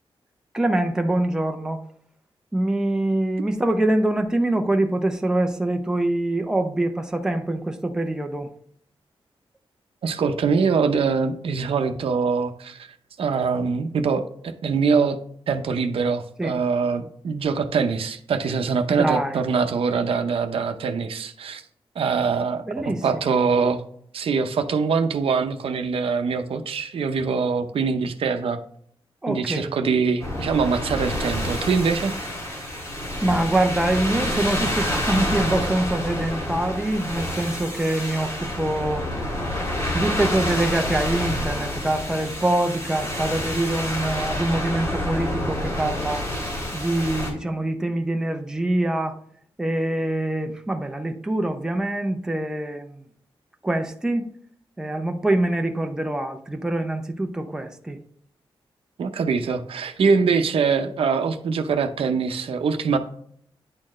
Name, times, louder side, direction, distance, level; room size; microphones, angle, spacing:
voice 1, 0.5-1.8 2.5-8.5 16.4-16.6 18.9-19.5 22.7-23.2 29.2-29.7 32.6-32.7 33.2-39.1 39.9-46.3 46.7-49.2 49.6-53.0 53.6-54.3 54.8-58.0, right 1 dB, 5° right, 0.5 m, -24 dB
voice 2, 10.0-15.2 15.5-21.6 22.0-23.8 24.1-28.6 29.3-32.1 59.0-63.0, right 5 dB, 70° right, 0.7 m, -23 dB
sound 1, 30.2-47.3, left 1 dB, 35° left, 2.6 m, -28 dB
9.6 x 4.3 x 3.1 m
wide cardioid pair, 170°, 10 cm